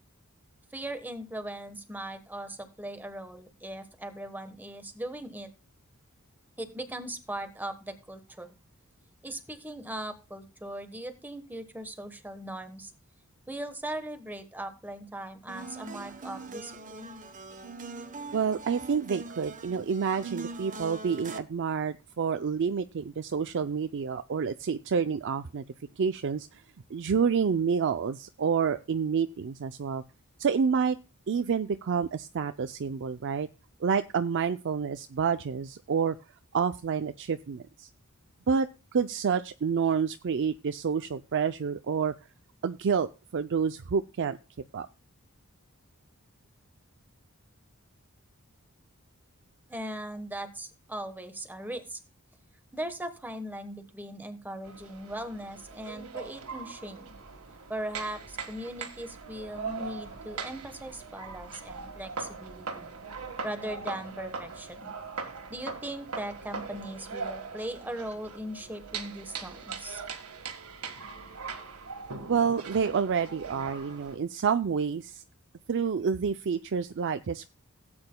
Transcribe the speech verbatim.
Fear influence might also play a role if everyone is doing it. It becomes part of the culture. Speaking of culture, do you think future social norms will celebrate offline time as a mark of discipline? Well, I think they could. You know, imagine the people being admired for limiting the social media or, let's say, turning off notifications during meals or in meetings as well. So it might even become a status symbol, right? Like a mindfulness badges or offline achievements. But could such norms create the social pressure or a guilt for those who can't keep up? And that's always a risk. There's a fine line between encouraging wellness and creating shame. Perhaps communities will need to emphasize balance and flexibility rather than perfection. Do you think that companies will play a role in shaping these norms? Well, they already are, you know, in some ways through the features like this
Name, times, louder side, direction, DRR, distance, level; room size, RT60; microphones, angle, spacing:
voice 1, 0.7-5.5 6.6-8.5 9.2-12.9 13.5-17.2 49.7-52.0 52.7-57.1 57.7-62.9 63.4-64.9 65.5-70.0, right 1 dB, 10° right, 8 dB, 1.1 m, -39 dB
guitar turkey, 15.5-21.4, right 3 dB, 35° right, 0.9 m, -42 dB
voice 2, 18.3-25.6 26.0-26.6 26.9-30.0 30.4-31.0 31.3-33.5 33.8-36.2 36.5-37.9 38.5-38.7 38.9-42.1 42.6-44.4 44.7-44.9 72.3-75.2 75.7-77.5, right 6 dB, 55° right, 10 dB, 0.4 m, -28 dB
sound 1, 54.6-74.2, right 5 dB, 85° right, 1.6 m, -41 dB
17.0 x 8.7 x 2.2 m, 0.30 s
head